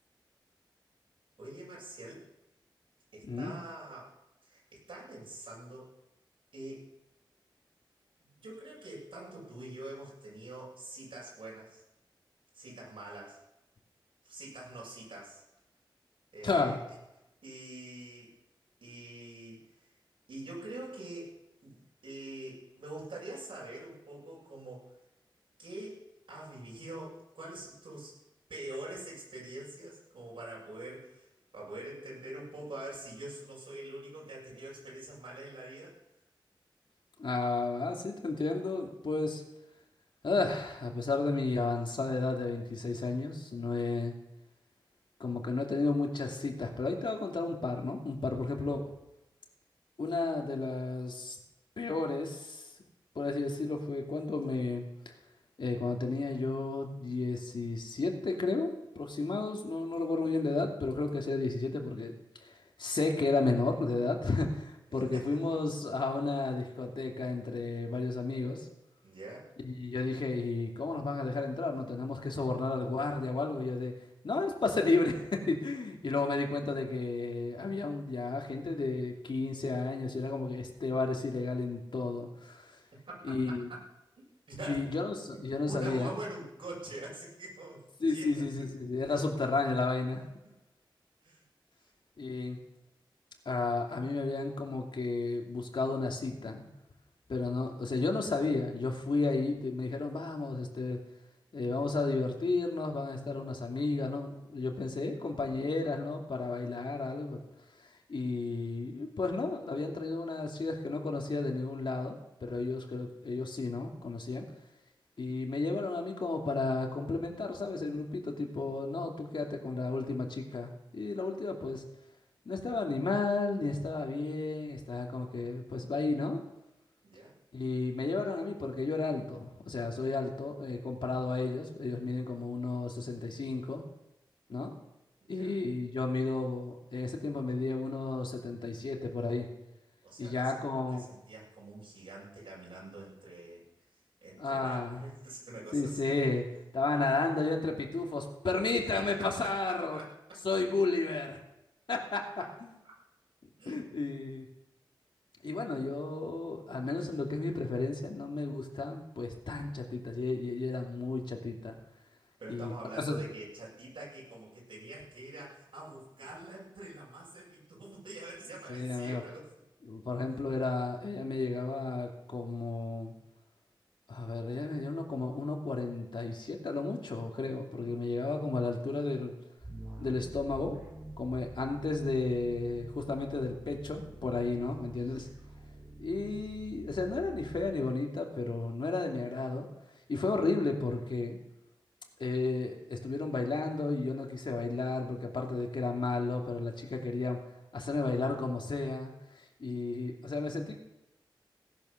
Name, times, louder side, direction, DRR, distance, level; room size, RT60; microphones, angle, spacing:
voice 1, 1.4-2.2 3.1-4.1 4.4-6.0 6.5-6.9 8.2-11.8 12.5-13.4 14.2-15.4 16.3-17.0 17.4-18.3 18.8-19.9 20.3-21.3 21.6-24.9 25.6-28.1 28.5-31.3 31.5-36.0 64.9-65.4 69.0-69.5 82.9-83.4 83.7-83.8 84.5-84.9 85.7-88.6 89.1-89.3 91.2-91.4 127.0-127.4 135.2-135.6 140.0-140.6 140.9-143.7 144.2-146.2 148.9-150.1 153.6-154.1 157.0-157.1 162.4-169.5 181.4-181.5, right 2 dB, 85° right, -4 dB, 7.4 m, -45 dB
voice 2, 16.4-16.8 37.2-39.4 40.2-44.1 45.2-48.8 50.0-51.4 51.8-52.7 53.1-55.1 55.6-68.7 69.6-73.9 74.2-82.8 83.2-83.7 84.6-86.1 88.0-90.3 92.2-92.6 93.4-96.6 97.3-101.0 101.5-107.4 107.8-114.5 115.2-121.8 122.4-126.4 127.5-133.8 134.5-134.7 135.3-139.5 140.2-141.0 144.4-145.0 145.7-146.4 146.7-150.0 150.4-151.4 151.9-152.2 153.7-154.5 155.4-161.8 162.5-163.2 168.7-169.2 169.9-173.1 174.1-179.3 180.0-180.8 181.2-185.3 186.0-189.7 190.1-191.4 192.2-197.4 197.7-200.8, left 3 dB, 70° left, 1 dB, 2.7 m, -33 dB
sound 1, 179.6-187.7, right 1 dB, 30° right, 6.8 m, -48 dB
17.5 x 10.5 x 6.8 m, 0.92 s
wide cardioid pair, 90°, 9 cm